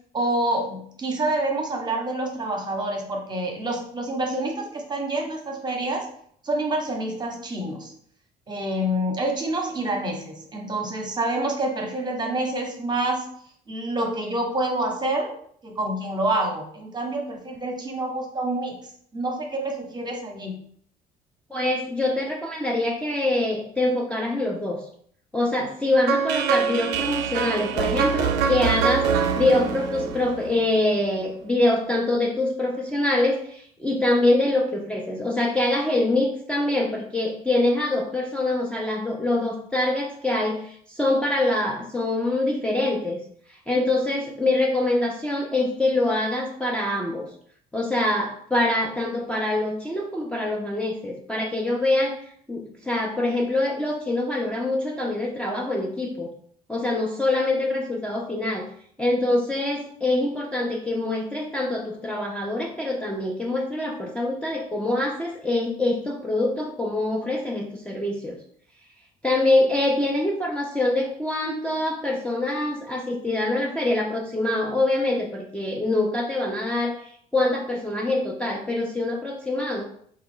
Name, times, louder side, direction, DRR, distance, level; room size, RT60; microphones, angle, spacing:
voice 1, 0.1-6.1 6.4-7.9 8.5-13.3 13.7-15.3 15.6-18.8 19.1-20.6, right 1 dB, 25° right, 2 dB, 0.9 m, -27 dB
voice 2, 21.5-24.8 25.3-43.2 43.5-47.3 47.7-56.3 56.7-58.7 59.0-68.4 69.2-79.8, left 2 dB, 5° left, -2 dB, 0.5 m, -24 dB
sound 1, 26.1-31.1, right 6 dB, 90° right, 0.4 m, -25 dB
3.6 x 2.3 x 3.7 m, 0.62 s
cardioid pair, 110°, 17 cm